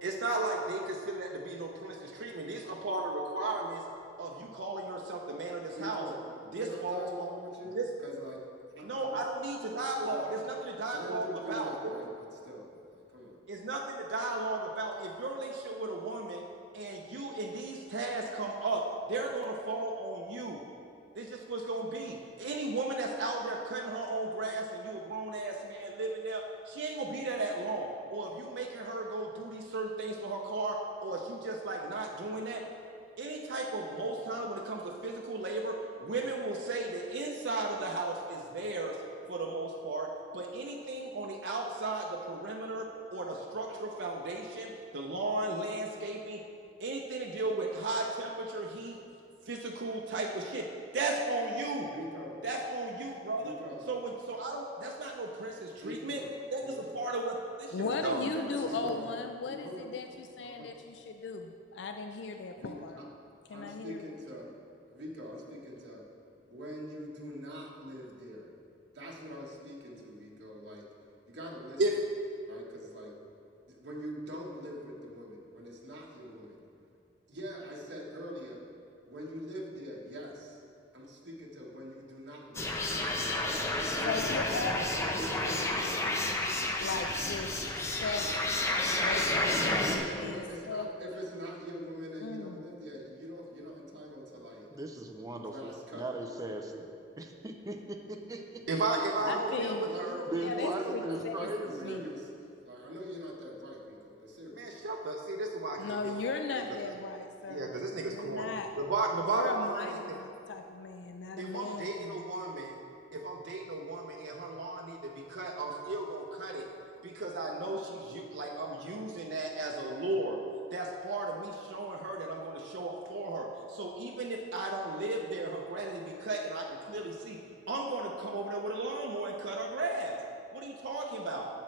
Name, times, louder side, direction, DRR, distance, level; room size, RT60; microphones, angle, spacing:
voice 1, 0.0-3.8 4.2-6.0 6.5-7.3 7.7-7.9 8.8-11.9 13.5-16.4 16.7-20.6 21.1-32.6 33.2-39.0 39.3-46.4 46.8-49.0 49.5-50.7 50.9-51.9 52.4-53.6 53.9-56.2 56.5-58.5 71.8-71.9 98.7-100.2 104.5-106.1 107.5-110.2 111.4-112.7 113.1-116.6 117.0-120.4 120.7-127.4 127.7-130.2 130.5-131.5, right 2 dB, 90° right, 0 dB, 0.6 m, -35 dB
voice 2, 5.7-8.4 8.7-9.2 10.0-10.4 10.9-13.3 51.9-52.4 53.4-53.9 55.7-57.0 58.6-59.2 59.5-59.9 60.4-60.7 62.5-63.1 63.5-64.5 64.8-66.1 66.5-68.5 68.9-70.9 71.3-71.8 72.4-73.1 73.7-76.6 77.3-78.6 79.0-80.6 80.9-83.2 83.8-86.0 89.6-94.7 95.4-96.1 99.0-104.8, equal, 75° right, -3 dB, 1.3 m, -44 dB
voice 3, 57.7-63.0 63.5-64.1 84.0-86.5 86.8-87.5 88.0-88.5 89.0-90.9 92.2-92.6 99.2-99.8 100.4-101.5 101.8-102.0 105.8-107.7 108.0-108.7 109.3-112.3, left 4 dB, 80° left, 5 dB, 0.4 m, -37 dB
sound 1, 82.5-90.0, left 1 dB, 15° left, 0.7 m, -31 dB
voice 4, 94.7-96.8 97.2-98.6 100.3-101.9, right 1 dB, 20° right, 3 dB, 0.5 m, -38 dB
11.5 x 7.5 x 3.2 m, 2.5 s
head